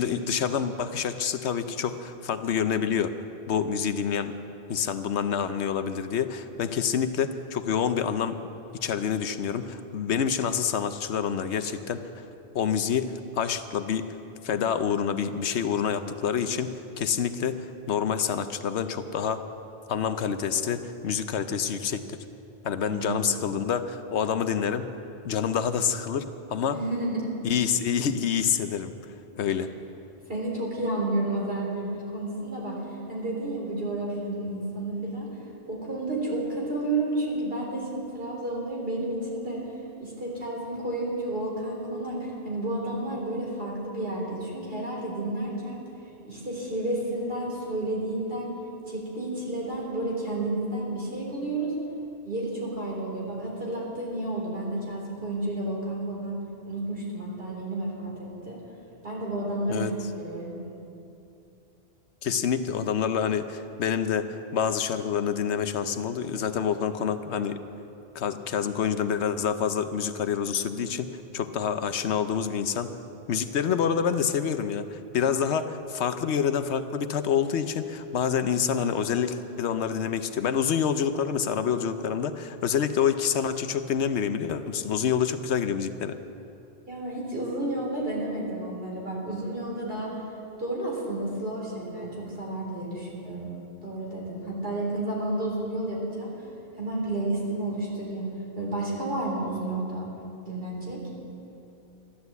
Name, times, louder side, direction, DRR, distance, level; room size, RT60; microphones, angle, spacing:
voice 1, 0.0-3.1 3.5-4.4 4.7-8.4 8.8-12.0 12.5-14.1 14.4-19.4 19.9-22.2 22.6-24.9 25.2-26.8 27.4-28.9 29.4-29.7 59.7-59.9 62.2-67.6 68.1-72.9 73.3-86.2, left 7 dB, 75° left, 10 dB, 0.9 m, -27 dB
voice 2, 22.8-23.2 26.7-27.3 29.5-29.6 30.3-35.4 35.6-39.6 40.0-45.9 46.2-48.5 48.9-51.7 52.3-58.6 59.0-60.5 86.9-90.2 90.6-93.5 93.8-96.4 96.8-98.3 98.6-100.1 100.4-101.1, right 2 dB, 55° right, -4 dB, 3.8 m, -31 dB
13.0 x 12.0 x 8.0 m, 2.8 s
omnidirectional pair, 1.2 m